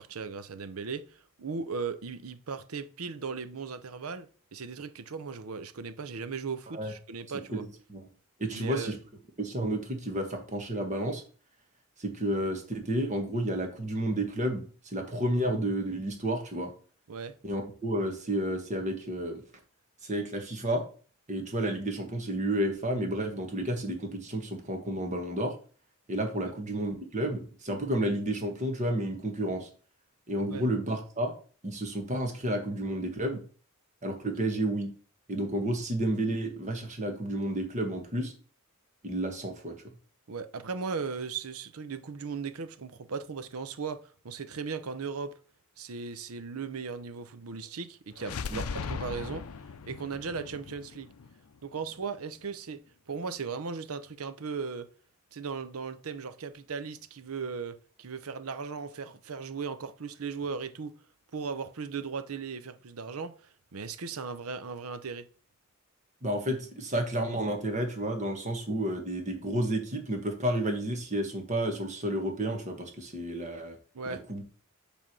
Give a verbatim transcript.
partir grâce à Dembélé, où euh, il, il partait pile dans les bons intervalles. Et c'est des trucs que tu vois, moi je vois, je connais pas, j'ai jamais joué au foot, Ouais, je connais pas, c'est tu vois. positivement. Et tu Et vois, si euh, je peux aussi un autre truc qui va faire pencher la balance, c'est que euh, cet été, en gros, il y a la Coupe du Monde des clubs. C'est la première de, de l'histoire, tu vois. ouais, Et en gros, euh, c'est euh, c'est avec, euh, c'est avec la FIFA. Et tu vois, la Ligue des Champions, c'est l'UEFA. Mais bref, dans tous les cas, c'est des compétitions qui sont prises en compte dans le Ballon d'Or. Et là, pour la Coupe du Monde des clubs, c'est un peu comme la Ligue des Champions, tu vois, mais une concurrence. Et en gros, ouais, le Barça, ils se sont pas inscrits à la Coupe du Monde des clubs, alors que le P S G, oui. Et donc, en gros, si Dembélé va chercher la Coupe du Monde des clubs en plus, il l'a cent fois, tu vois. ouais. Après, moi, euh, ce, ce truc de Coupe du Monde des clubs, je comprends pas trop parce qu'en soi, on sait très bien qu'en Europe, c'est c'est le meilleur niveau footballistique et qu'il y a genre, pas de comparaison et qu'on a déjà la Champions League. Donc en soi, est-ce que c'est. Pour moi, c'est vraiment juste un truc un peu. euh, tu sais, dans, le- dans le thème genre capitaliste qui veut, euh, qui veut faire de l'argent, faire, faire jouer encore plus les joueurs et tout pour avoir plus de droits télé et faire plus d'argent. Mais est-ce que ça a un vrai, un vrai intérêt? Bah, en fait, ça a clairement un intérêt, tu vois, dans le sens où euh, des, des grosses équipes ne peuvent pas rivaliser si elles sont pas sur le sol européen, tu vois, parce que c'est la, la Ouais, coupe.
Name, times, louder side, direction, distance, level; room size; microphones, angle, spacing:
voice 1, 0.0-7.6 8.5-9.0 17.1-17.3 30.5-30.6 40.3-45.3 45.8-49.5 49.8-51.1 51.6-52.8 53.1-54.9 55.3-60.9 61.3-65.3 73.9-74.2, right 5 dB, 85° right, 0.7 m, -37 dB
voice 2, 7.5-8.0 8.4-9.0 9.4-11.2 12.0-16.7 17.4-19.4 20.0-20.8 21.3-25.6 26.1-29.7 30.3-31.3 31.6-33.4 34.0-34.9 35.3-38.3 39.0-39.8 48.5-48.6 66.2-73.8 74.1-74.4, right 1 dB, 35° right, 1.5 m, -31 dB
sound 1, 48.2-52.0, left 5 dB, 85° left, 0.5 m, -39 dB
7.4 x 3.5 x 6.1 m
head